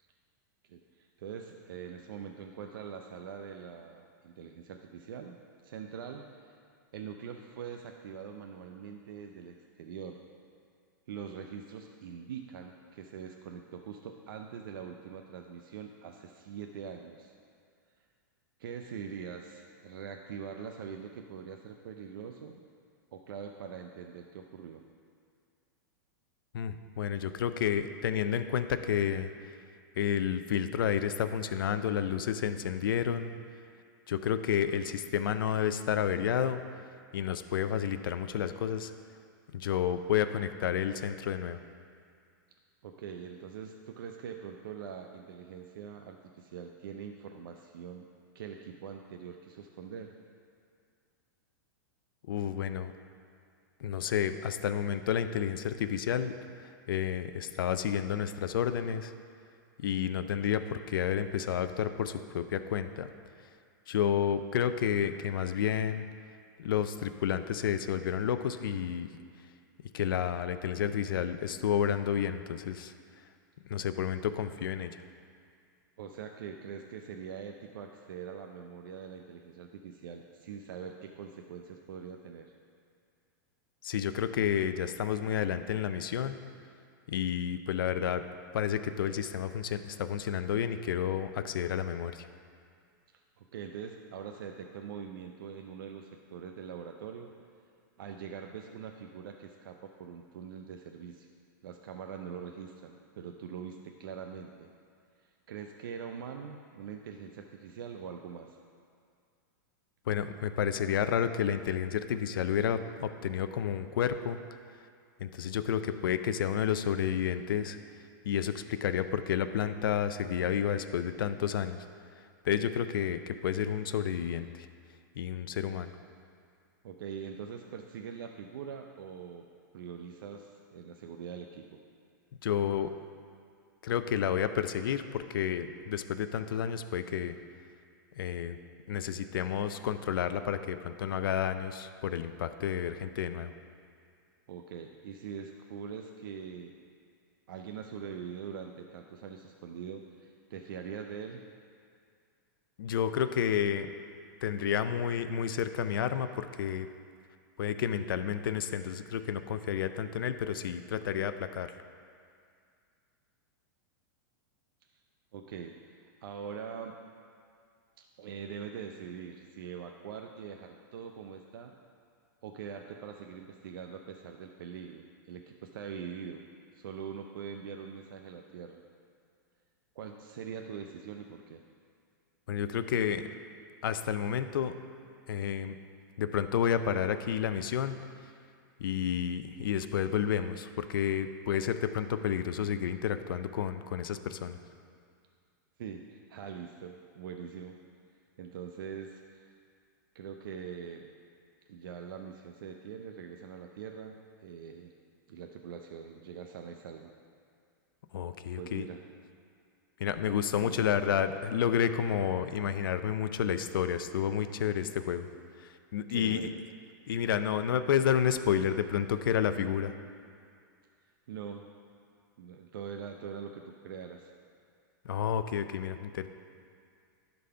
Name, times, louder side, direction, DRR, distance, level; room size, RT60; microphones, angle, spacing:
voice 1, 0.7-5.4 5.6-6.5 6.9-10.2 11.1-17.3 18.6-22.6 23.1-24.8 42.8-48.1 48.3-50.1 76.0-82.5 93.4-97.3 98.0-101.3 101.6-104.7 105.2-108.6 125.6-125.8 126.8-129.5 129.7-131.8 144.5-146.7 147.5-151.4 165.3-167.0 168.0-171.7 172.4-176.4 176.7-178.8 180.0-181.6 195.8-197.8 198.4-199.5 200.1-201.1 201.7-204.1 204.4-204.9 205.3-207.1 208.5-209.0 210.6-211.1 216.1-216.6 221.3-221.6 222.4-224.3, right 7 dB, 80° right, 4 dB, 0.5 m, -43 dB
voice 2, 26.5-29.3 30.0-33.4 34.1-36.6 37.1-38.9 39.5-41.6 52.3-52.9 53.8-56.3 56.9-59.1 59.8-63.1 63.9-66.0 66.6-69.1 69.9-72.9 73.7-75.0 83.8-86.4 87.1-88.2 88.5-92.3 110.1-114.4 115.2-117.8 118.3-121.8 122.4-124.7 125.2-125.9 132.4-133.0 133.8-137.3 138.1-138.6 138.9-143.5 152.8-153.9 154.4-156.9 157.6-161.7 182.5-183.2 183.8-184.7 185.3-185.8 186.2-188.0 188.8-194.6 208.1-208.9 210.0-215.3 215.6-216.4 217.1-219.9 225.0-226.3, left 9 dB, 85° left, 11 dB, 0.5 m, -30 dB
11.0 x 4.0 x 5.6 m, 2.2 s
hypercardioid pair, 140°, 11 cm